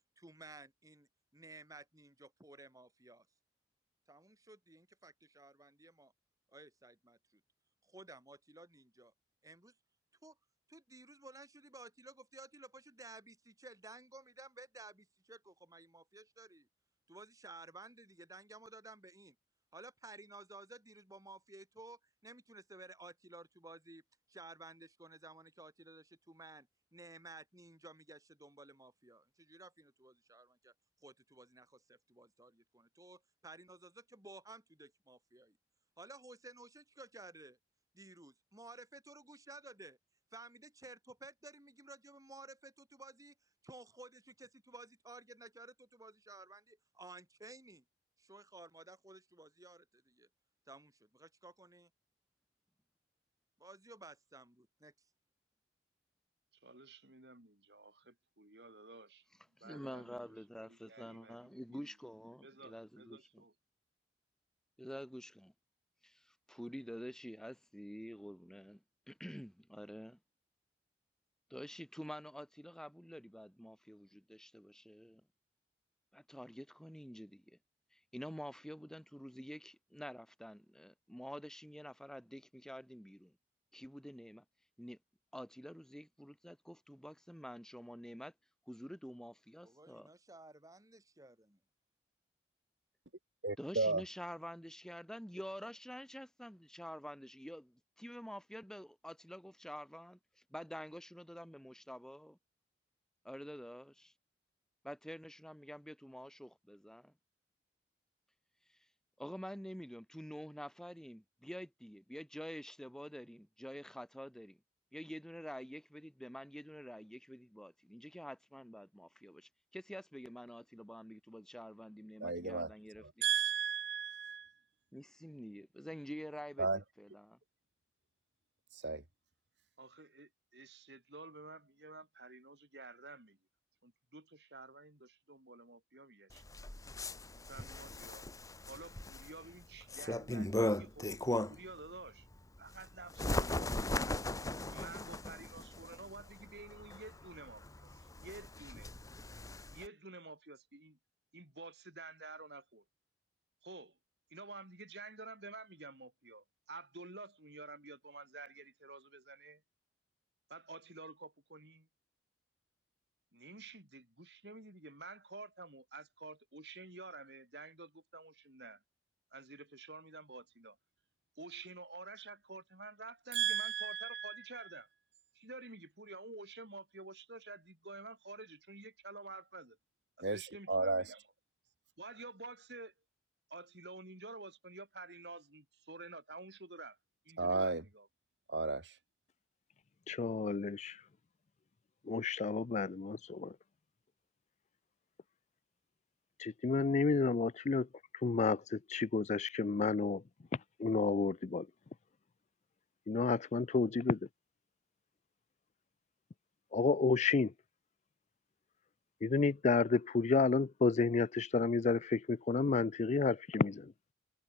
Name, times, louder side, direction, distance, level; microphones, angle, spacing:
voice 1, 0.2-3.3 4.1-6.1 6.5-7.4 7.8-9.1 9.4-9.7 10.2-10.4 10.7-16.7 17.1-19.4 19.7-24.0 24.3-26.7 26.9-30.7 31.0-35.6 36.0-37.6 37.9-40.0 40.3-43.3 43.6-47.8 48.2-50.3 50.7-51.9 53.6-54.9 89.6-91.6, right 2 dB, 20° right, 4.4 m, -55 dB
voice 2, 56.6-59.2 59.6-60.1 60.7-61.8 62.4-63.5 129.8-133.4 133.8-136.4 137.4-138.3 138.7-141.2 141.5-142.3 142.6-144.1 144.6-148.9 149.7-151.0 151.3-152.8 153.6-154.0 154.3-159.6 160.5-161.9 163.3-168.8 169.3-170.8 171.3-174.9 175.3-179.8 180.2-181.2 182.0-182.9 183.5-187.0 187.2-188.1, right 3 dB, 70° right, 5.0 m, -50 dB
voice 3, 59.6-63.4 64.8-65.5 66.0-70.2 71.5-75.2 76.1-77.6 77.9-83.3 83.7-84.4 84.8-85.0 85.3-88.3 88.7-90.1 93.6-100.2 100.5-102.4 103.2-104.1 104.8-107.1 108.7-108.8 109.2-114.6 114.9-123.3 124.9-127.4, equal, 5° left, 1.9 m, -48 dB
voice 4, 93.4-94.0 122.2-122.7 123.0-124.5 126.6-126.8 128.7-129.0 173.3-174.4 180.2-180.4 180.7-181.1 187.4-187.8 188.5-189.0, right 4 dB, 85° right, 2.8 m, -34 dB
Bird, 136.3-141.7 142.2-149.9, left 1 dB, 20° left, 2.1 m, -38 dB
voice 5, 190.1-191.0 192.1-193.5 196.4-197.9 198.2-200.2 200.8-201.7 203.1-204.2 206.7-207.5 209.2-213.9, left 4 dB, 40° left, 0.4 m, -31 dB
head